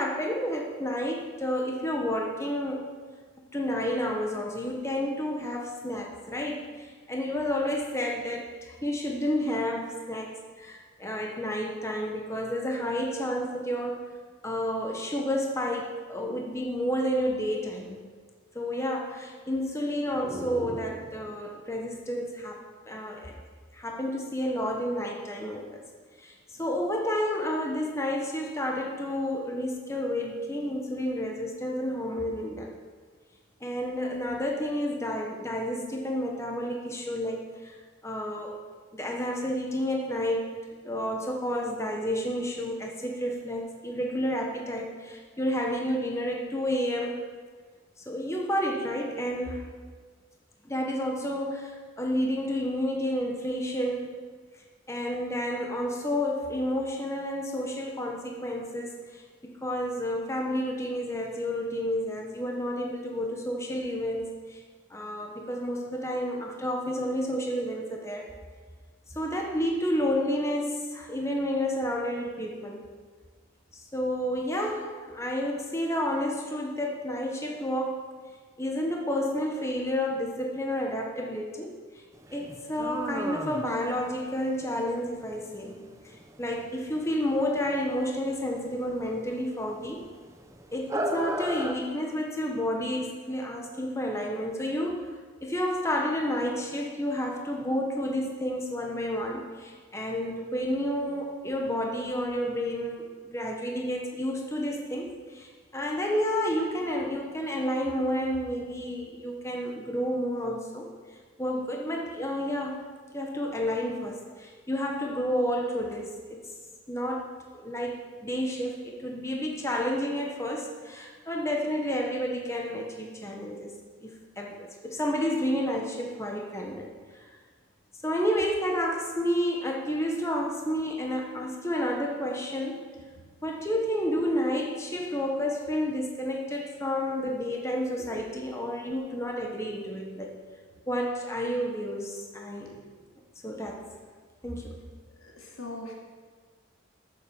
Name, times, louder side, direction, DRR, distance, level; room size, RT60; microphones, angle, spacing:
voice 1, 0.0-2.8 3.5-10.3 10.6-14.0 14.4-18.0 18.5-23.4 23.7-25.8 26.2-32.7 33.6-37.8 38.0-38.6 38.9-40.5 40.8-47.2 48.0-49.7 50.6-54.1 54.9-64.6 64.9-68.3 69.1-72.8 73.7-78.0 78.6-82.0 82.3-85.8 86.0-90.0 90.7-95.1 95.4-110.9 111.4-112.8 113.1-116.4 116.9-117.3 117.5-123.7 124.0-126.9 128.0-132.8 133.4-140.3 140.9-142.7 143.4-143.8 144.4-144.8, equal, 15° left, 0 dB, 1.2 m, -30 dB
sound 1, 82.2-91.7, equal, 15° right, 0.8 m, -36 dB
voice 2, 145.2-145.9, left 1 dB, 85° left, -1 dB, 2.8 m, -40 dB
13.0 x 7.4 x 7.0 m, 1.5 s
head